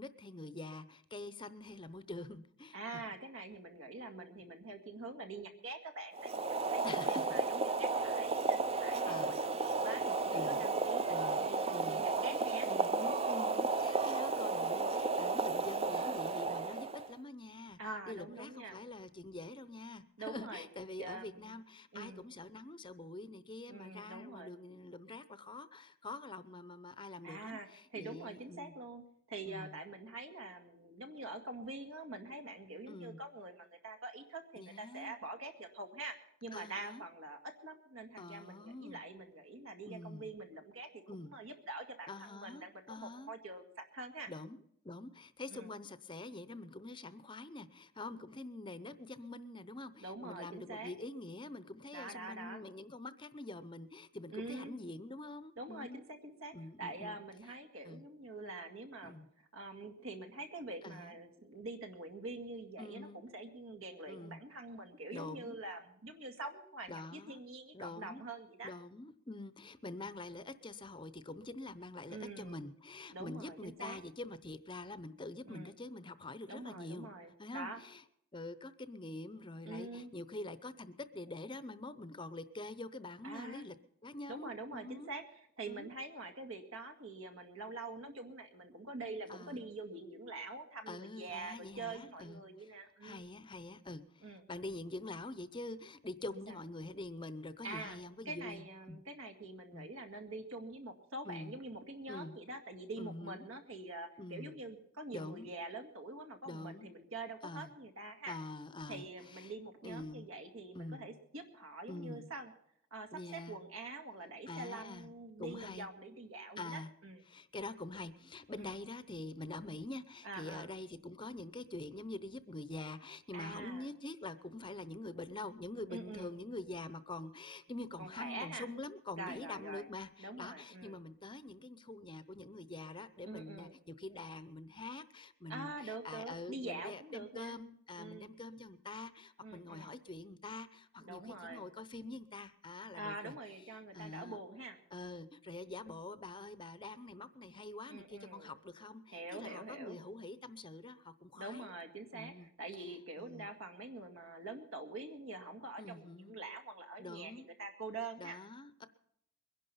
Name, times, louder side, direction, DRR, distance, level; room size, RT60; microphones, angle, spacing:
voice 1, 0.0-2.8 6.8-7.4 9.1-9.4 10.3-10.6 11.1-12.1 12.6-17.8 18.1-28.7 29.5-29.8 32.9-33.2 34.6-35.2 36.5-37.0 38.2-39.0 39.9-40.3 41.1-41.3 42.1-43.3 44.3-44.6 44.8-56.0 56.5-57.2 57.8-58.0 59.0-59.3 60.8-61.2 62.8-63.2 64.1-64.4 65.1-65.6 66.9-67.4 67.7-68.2 68.6-77.1 77.4-78.0 78.3-83.7 84.0-85.1 85.7-85.9 89.3-89.7 90.9-92.7 93.0-99.0 99.7-99.9 101.2-101.6 102.1-102.4 103.0-103.4 104.2-104.6 105.1-105.5 106.4-106.9 107.4-107.7 108.3-109.5 109.8-110.3 110.7-111.1 111.9-112.3 113.1-113.6 114.5-115.1 115.4-115.9 116.6-116.9 117.3-143.3 143.9-144.4 144.9-151.6 152.1-152.5 153.2-153.5 155.8-156.4 157.0-157.5 158.2-158.9, left 2 dB, 25° left, 14 dB, 0.7 m, -46 dB
voice 2, 2.7-12.7 17.8-18.8 20.2-20.7 21.0-21.5 21.9-22.2 23.7-24.5 27.2-36.2 36.4-44.3 45.5-45.7 50.0-50.9 51.9-52.6 54.3-54.8 55.6-68.7 72.1-72.6 73.1-74.0 75.5-75.8 76.5-77.8 79.7-80.1 83.2-83.7 84.3-93.2 94.2-94.4 96.5-96.6 97.6-98.0 98.3-108.3 108.9-112.5 112.9-117.2 118.6-118.8 120.2-120.7 123.3-123.9 125.9-126.3 128.0-128.7 129.2-129.9 130.2-131.0 133.2-133.7 135.5-137.6 138.0-138.3 139.4-140.0 141.0-141.7 143.0-144.8 147.9-148.6 149.1-150.0 151.3-158.4, right 2 dB, 75° right, 6 dB, 2.2 m, -46 dB
Boiling, 6.1-17.1, right 3 dB, 30° right, 0.5 m, -33 dB
22.0 x 11.0 x 5.7 m, 0.73 s
head